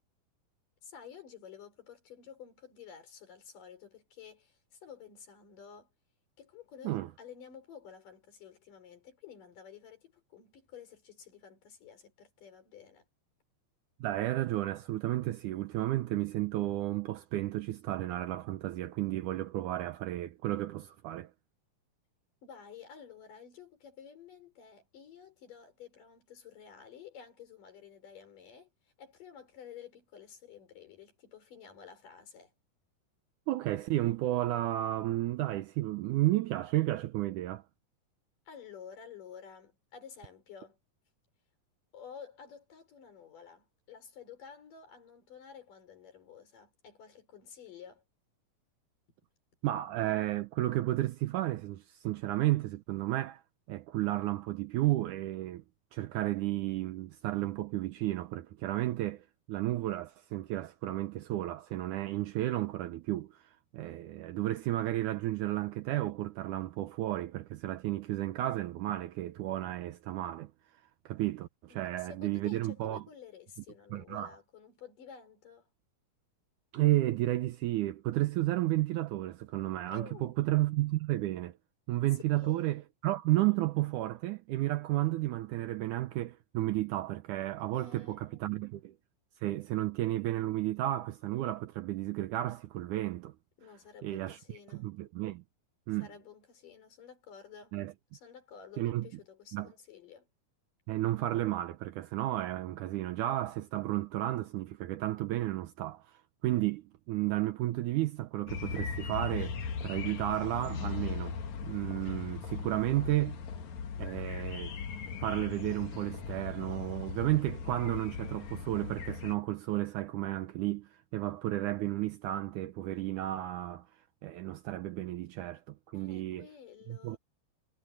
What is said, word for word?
Sai, oggi volevo proporti un gioco un po' diverso dal solito perché stavo pensando che comunque noi Mm, alleniamo poco la fantasia ultimamente e quindi mi andava di fare tipo un piccolo esercizio di fantasia, se per te va bene. dai, hai ragione, assolutamente sì. Ultimamente mi sento un po' spento, ci sta a allenare la fantasia, quindi voglio provare a fare quello che posso fare. Vai, allora, il gioco che avevo in mente è io ti do dei prompt surreali e anche tu magari ne dai a me e proviamo a creare delle piccole storie brevi, del tipo finiamo la frase. Ok, sì, un po' la... mm, Dai, sì, mi piace, mi piace come idea. Allora, allora, ad esempio, ho adottato una nuvola, la sto educando a non tuonare quando è nervosa. Hai qualche consiglio? Ma eh, quello che potresti fare, sin- sinceramente, secondo me, è cullarla un po' di più e cercare di starle un po' più vicino, perché chiaramente la nuvola si sentirà sicuramente sola, se non è in cielo ancora di più. Eh, dovresti magari raggiungerla anche te o portarla un po' fuori, perché se la tieni chiusa in casa è normale che tuona e sta male, capito? Cioè, devi Secondo te, vedere un cioè, come po'... bolleresti una nuvola? Con un po' di vento? Eh, direi di sì. Potresti usare un ventilatore, secondo me, anche po- Uh, potrebbe funzionare bene. Un sì. ventilatore, però non troppo forte e mi raccomando di mantenere bene anche l'umidità, perché a volte può Eh, capitare che se, se non tieni bene l'umidità, questa nuvola potrebbe disgregarsi col vento no, sarebbe e un asciugarsi casino. completamente. Mm. Sarebbe un casino, sono d'accordo. Eh, Sono d'accordo, e mi è non, piaciuto questo consiglio. e non farle male, perché sennò è un casino. Già se sta brontolando significa che tanto bene non sta. Quindi, mh, dal mio punto di vista, quello che potresti fare per aiutarla, almeno, mh, sicuramente eh, farle vedere un po' l'esterno. Ovviamente quando non c'è troppo sole, perché sennò col sole, sai com'è anche lì, evaporerebbe in un istante, e poverina, eh, non starebbe bene di certo. Eh, Quindi quello.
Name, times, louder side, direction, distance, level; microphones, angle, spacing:
voice 1, 0.8-5.9 6.4-13.1 22.4-28.7 29.0-32.5 38.5-40.8 41.9-48.0 71.7-75.7 79.9-80.4 82.3-82.8 87.7-88.6 93.6-94.9 96.0-97.8 98.1-100.3 125.9-127.2, left 7 dB, 80° left, 5.9 m, -51 dB
voice 2, 14.0-21.3 33.5-37.6 49.6-53.4 53.7-55.6 55.9-70.5 71.1-73.0 73.9-74.3 76.7-81.5 81.9-88.9 89.4-93.3 94.0-94.4 94.7-95.4 95.9-96.1 97.7-97.9 98.8-99.1 99.5-99.7 100.9-109.6 109.8-111.4 111.6-113.4 114.0-114.7 115.2-123.9 124.2-126.5 126.9-127.2, right 15 dB, 75° right, 2.2 m, -32 dB
sound 1, 108.5-119.4, left 5 dB, 65° left, 2.9 m, -38 dB
omnidirectional pair, 3.7 m